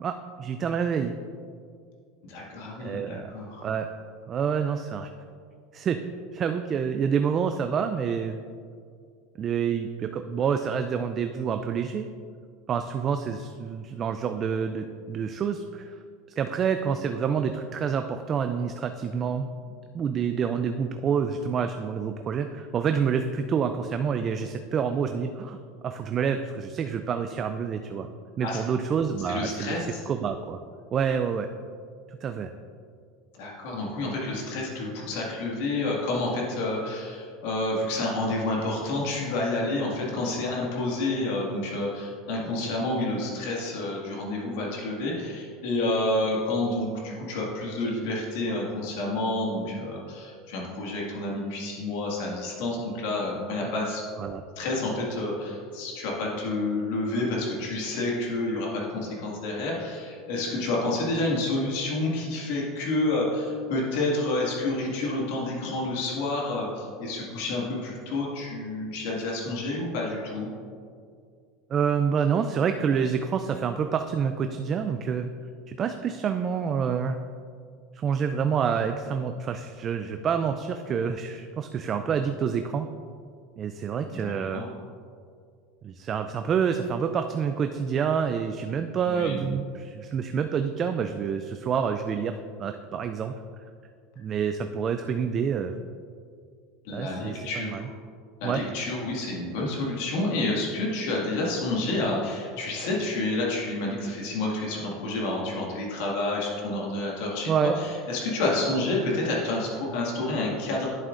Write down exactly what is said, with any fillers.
Ah, j'ai éteint le réveil. D'accord, ah oui, Heu, d'accord. ouais. Ouais, ouais, non, c'est un c'est j'avoue qu'il y a il y a des moments où ça va, mais les il y a comme bon, ça reste des rendez-vous un peu légers. Enfin, souvent, c'est ce dans ce genre de de de choses. Parce qu'après, quand c'est vraiment des trucs très importants administrativement ou des des rendez-vous pro, justement, là, sur mon nouveau projet, en fait, je me lève plus tôt inconsciemment et j'ai cette peur en moi où je me dis: «Ah, faut que je me lève», parce que je sais que je vais pas réussir à me lever, tu vois? Mais Ah, pour c'est d'autres choses, c'est le bah, c'est le c'est le stress? coma, quoi. Ouais, ouais, ouais, tout à fait. D'accord, donc oui, en fait, le stress te pousse à te lever, heu, comme en fait, heu heu, vu que c'est un rendez-vous important, tu vas y aller, en fait, quand c'est imposé, heu, donc heu, inconsciemment, oui, le stress, heu, du rendez-vous va te lever et heu, quand donc du coup, tu as plus de liberté inconsciemment, donc heu, tu as un projet avec ton ami depuis six mois, c'est à distance, donc là, heu, quand il y a pas ce Voilà. stress, en fait, heu, s tu vas pas te lever parce que tu sais qu'il y aura pas de conséquences derrière. Est-ce que tu as pensé déjà à une solution qui fait que, heu, peut-être, heu, est-ce que réduire le temps d'écran le soir, heu et se coucher un peu plus tôt, tu tu y as déjà songé ou pas du tout? Heu, bah, non, c'est vrai que les écrans, ça fait un peu partie de mon quotidien, donc heu, j'ai pas spécialement, heu, songé vraiment à extrêmement enfin, je je vais pas mentir que je pense que je suis un peu addict aux écrans et c'est vrai que D'accord. c'est un c'est un peu ça fait un peu partie de mon quotidien et j'ai même pas Oui. je je me suis même pas dit: «Tiens, bah, je vais ce soir, je vais lire», bah, par exemple, mais ça pourrait être une idée, heu, ouais, La c'est c'est pas lecture. mal. La Ouais. lecture, oui, c'est une bonne solution et est-ce que tu as déjà songé à tu sais, tu es là, tu m'as dit que ça fait six mois que tu es sur un projet, ben, tu es en télétravail sur ton ordinateur chez toi. Ouais. Est-ce que tu as songé peut-être à t'inspo instaurer un cadre?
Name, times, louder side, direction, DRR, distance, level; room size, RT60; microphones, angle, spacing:
voice 1, 0.0-1.1 2.8-3.3 3.6-3.9 4.3-5.1 5.7-6.0 6.3-8.4 9.4-12.1 12.7-16.0 16.4-19.5 19.9-25.6 25.8-28.1 28.4-30.6 30.9-31.5 32.1-32.5 54.2-54.4 71.7-75.3 75.7-77.2 77.9-82.9 83.6-84.6 85.8-93.4 94.2-95.8 96.9-97.8 98.4-98.6 107.5-107.7, right 7 dB, 30° right, 7 dB, 0.3 m, -28 dB
voice 2, 2.2-3.7 28.4-28.7 29.2-30.1 33.3-54.0 54.6-70.5 84.1-84.7 89.1-89.5 96.8-97.8 98.4-110.9, left 2 dB, 70° left, -3 dB, 1.9 m, -29 dB
10.5 x 7.5 x 2.5 m, 2.2 s
supercardioid pair, 140°, 0 cm